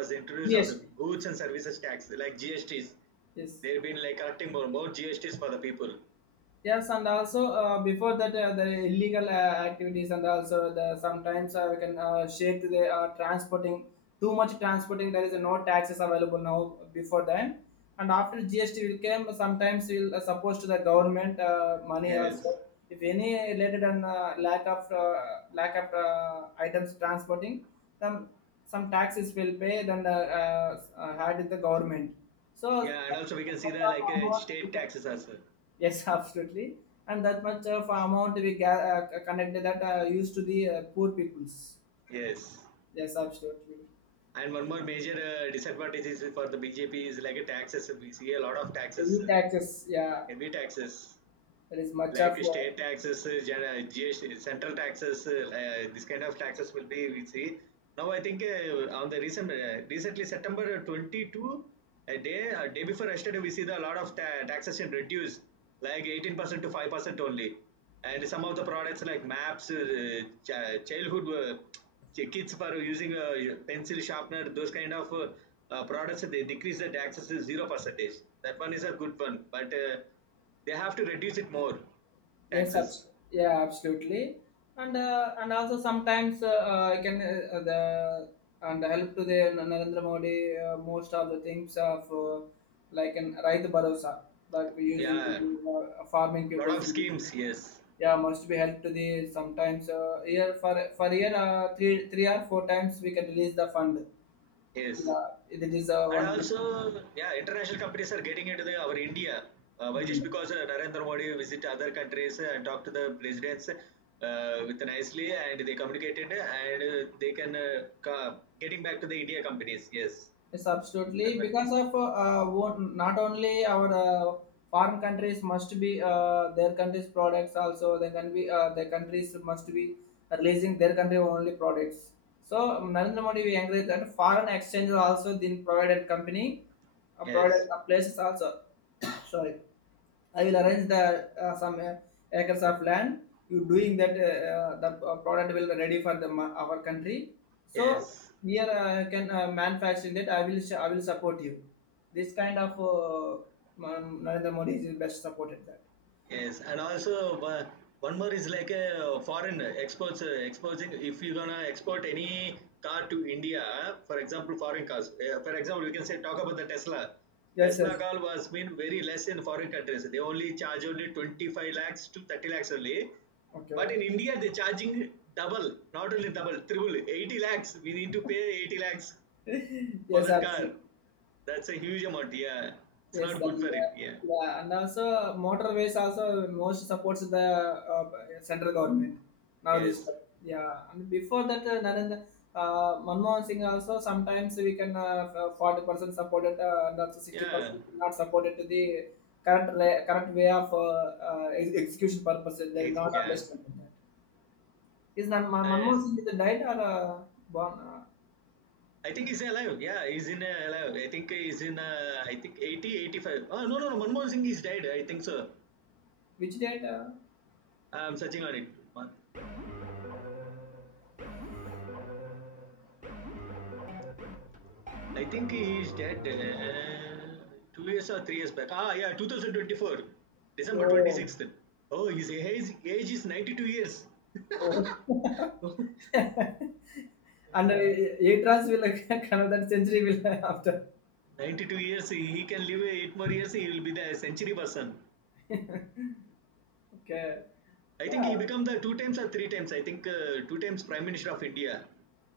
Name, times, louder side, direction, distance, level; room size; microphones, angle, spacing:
voice 1, 0.0-2.9 3.6-6.0 22.1-22.5 32.8-35.4 42.1-42.7 44.3-49.3 50.3-51.1 52.1-57.6 58.0-61.6 62.1-65.4 65.8-67.5 68.0-71.6 72.1-75.3 75.7-80.0 80.7-81.9 82.5-82.9 95.0-95.4 96.6-97.9 104.7-105.1 106.1-109.5 109.8-113.9 114.2-120.3 121.4-121.5 137.2-137.5 147.7-148.0 156.3-167.1 167.6-173.1 173.8-175.1 175.4-179.1 180.1-180.7 181.5-182.8 183.1-184.2 189.7-189.9 197.3-197.8 202.8-203.4 205.6-206.0 209.0-215.5 217.9-219.1 225.1-230.1 230.6-231.5 231.9-234.1 234.3-235.0 235.3-235.7 236.0-236.1 237.5-237.6 241.4-245.0 248.0-251.9, right 9 dB, 85° right, 1.6 m, -34 dB
voice 2, 6.6-13.9 14.2-17.6 18.0-22.6 23.0-27.6 28.0-28.3 28.7-32.1 32.6-33.0 33.6-34.9 35.8-36.7 37.1-41.7 42.9-43.9 49.0-50.3 51.7-52.7 82.5-82.9 83.3-84.4 84.8-88.3 88.6-92.4 92.9-94.2 94.5-96.8 98.0-104.0 105.0-106.5 110.0-110.2 120.5-124.4 124.7-129.9 130.3-132.0 132.5-136.6 137.2-138.6 139.0-139.6 140.3-142.0 142.3-143.2 143.5-147.3 147.8-148.0 148.4-151.6 152.1-153.4 153.8-155.8 167.6-167.9 173.5-173.9 178.2-178.3 179.5-180.7 183.1-183.9 184.2-189.2 189.6-190.0 190.4-192.2 192.5-199.1 199.4-203.9 205.2-208.0 216.4-217.1 230.7-231.3 234.6-235.5 236.1-237.1 237.5-240.8 241.4-241.6 245.5-246.1 247.1-247.4 248.1-248.4, left 8 dB, 85° left, 0.8 m, -29 dB
sound 1, 219.3-226.7, right 1 dB, 10° right, 0.5 m, -42 dB
5.6 x 3.7 x 5.4 m
omnidirectional pair, 2.2 m